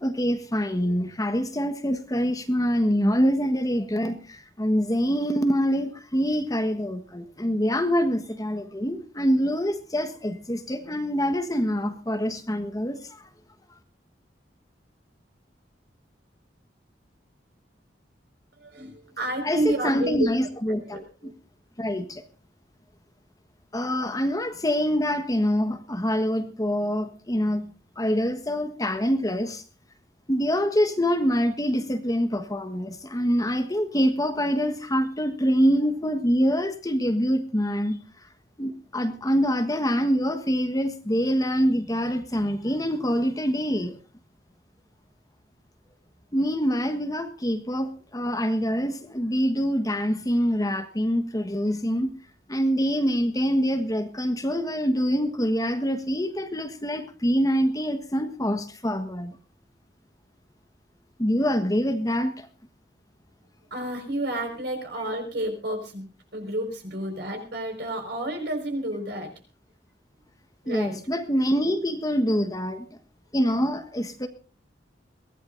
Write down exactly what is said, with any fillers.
Okay, fine. Harry Styles, his charisma, Neil is underrated, and Zayn Malik, he carried the vocal. And Liam had versatility, and Lewis just existed, and that is enough for us fangirls. I I think said you're something really nice about that. Right. Uh, I'm not saying that, you know, Hollywood pop, you know, idols are talentless. They are just not multidiscipline performers. And I think K pop idols have to train for years to debut, man. Oth- On the other hand, your favorites, they learn guitar at seventeen and call it a day. Meanwhile, we have K-pop uh, idols. They do dancing, rapping, producing, and they maintain their breath control while doing choreography that looks like P ninety X on fast forward. Do you agree with that? Uh, you act like all K-pop groups do that, but uh, all doesn't do that, Yes, right? but many people do that. You know, especially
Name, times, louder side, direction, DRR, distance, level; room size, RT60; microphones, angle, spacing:
voice 1, 0.0-13.2 19.4-21.3 21.8-22.2 23.7-27.7 28.0-29.6 30.3-38.0 38.6-44.0 46.3-52.1 52.5-59.3 61.2-62.5 70.7-72.8 73.3-74.3, equal, 20° left, 8 dB, 1.4 m, -25 dB
voice 2, 18.6-20.3 20.8-21.3 63.7-66.1 66.3-69.3 70.6-71.0, right 1 dB, 65° right, 4 dB, 5.2 m, -30 dB
23.0 x 17.0 x 2.6 m, 0.36 s
head